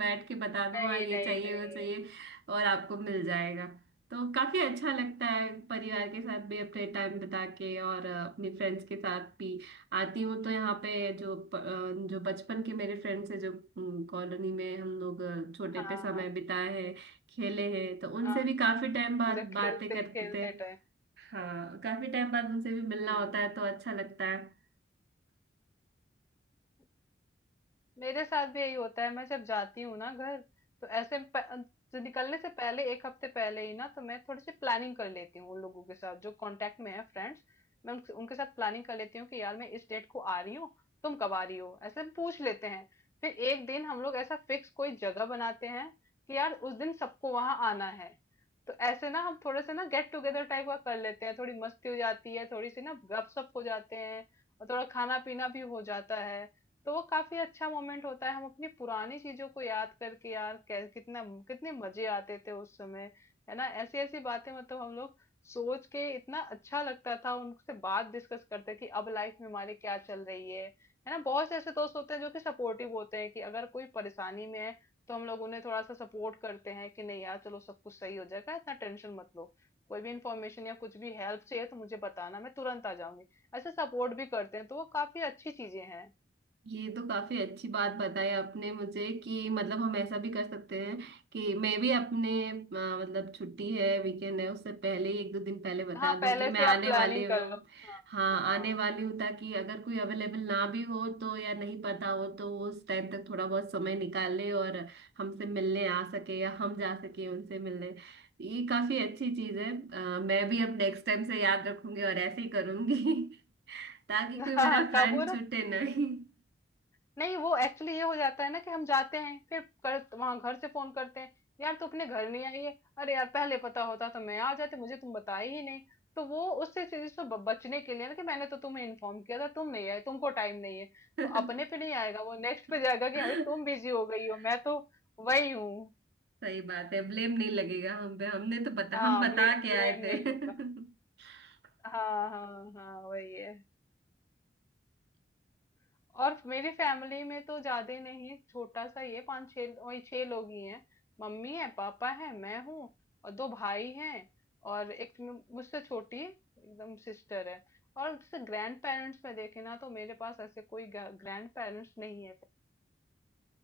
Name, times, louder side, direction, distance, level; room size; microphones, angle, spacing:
voice 1, 0.0-3.8 4.1-20.6 21.2-24.5 86.7-97.6 97.9-113.4 113.7-116.3 131.2-131.5 133.2-133.5 136.4-140.9 141.2-141.5, right 4 dB, 65° right, 0.4 m, -33 dB
voice 2, 0.7-1.9 15.8-16.2 18.2-18.4 19.3-20.8 23.0-23.3 28.0-30.4 30.8-31.6 31.9-37.4 37.8-40.7 41.0-42.9 43.2-45.9 46.3-48.1 48.7-54.2 54.6-56.5 56.9-63.1 63.5-65.1 65.5-70.7 71.1-74.8 75.1-79.5 79.9-83.2 83.5-86.1 95.9-98.0 98.3-98.7 114.4-115.4 117.2-121.3 121.6-125.8 126.2-134.8 135.2-135.9 138.9-140.4 141.8-143.6 146.1-150.8 151.2-152.9 153.2-154.2 154.6-156.3 156.6-157.6 158.0-162.4, left 3 dB, 15° left, 0.3 m, -36 dB
3.6 x 3.0 x 3.7 m
head